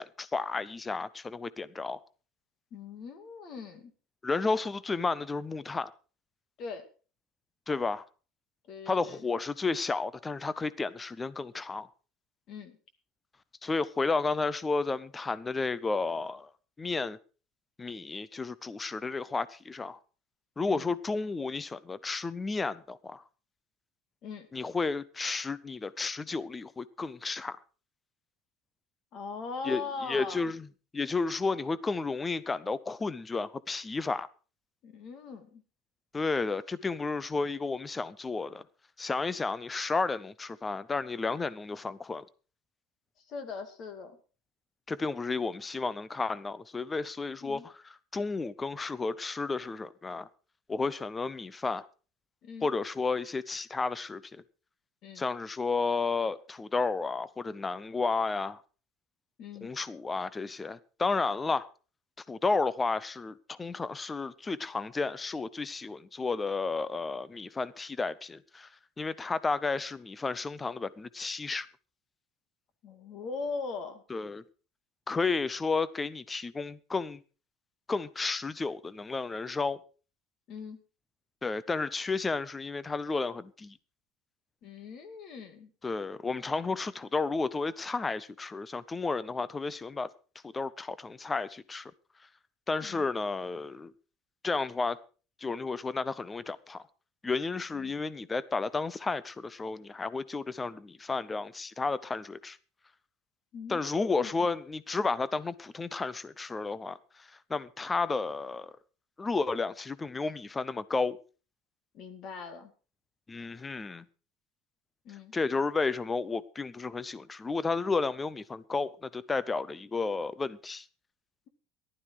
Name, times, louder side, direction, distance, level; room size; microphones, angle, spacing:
voice 1, 0.0-2.0 4.2-5.9 7.7-8.0 8.9-11.9 13.6-16.5 16.8-17.2 17.8-20.0 20.6-23.2 24.5-27.6 29.6-29.8 30.1-30.7 30.9-34.3 36.1-38.6 39.0-42.2 44.9-50.3 50.7-51.9 52.6-54.4 55.2-58.6 59.6-61.7 62.3-68.7 69.0-71.7 74.1-74.4 75.1-77.2 77.9-79.8 81.4-83.8 85.8-90.1 90.5-91.9 92.7-93.9 94.4-95.0 95.4-96.8 97.2-102.6 103.7-108.7 109.2-111.2 113.3-114.1 115.3-120.9, left 4 dB, 10° left, 0.5 m, -32 dB
voice 2, 2.7-3.9 6.6-6.9 8.7-9.2 12.5-12.8 20.7-20.9 24.2-24.5 29.1-30.5 34.8-35.6 43.3-44.2 47.4-47.6 52.4-52.7 55.0-55.2 59.4-59.7 72.8-74.0 80.5-80.8 84.6-85.7 92.8-93.1 97.7-98.0 103.5-104.3 111.9-112.7 115.0-115.3, left 5 dB, 35° left, 2.2 m, -41 dB
14.5 x 12.0 x 4.7 m
cardioid pair, 175°, 0 cm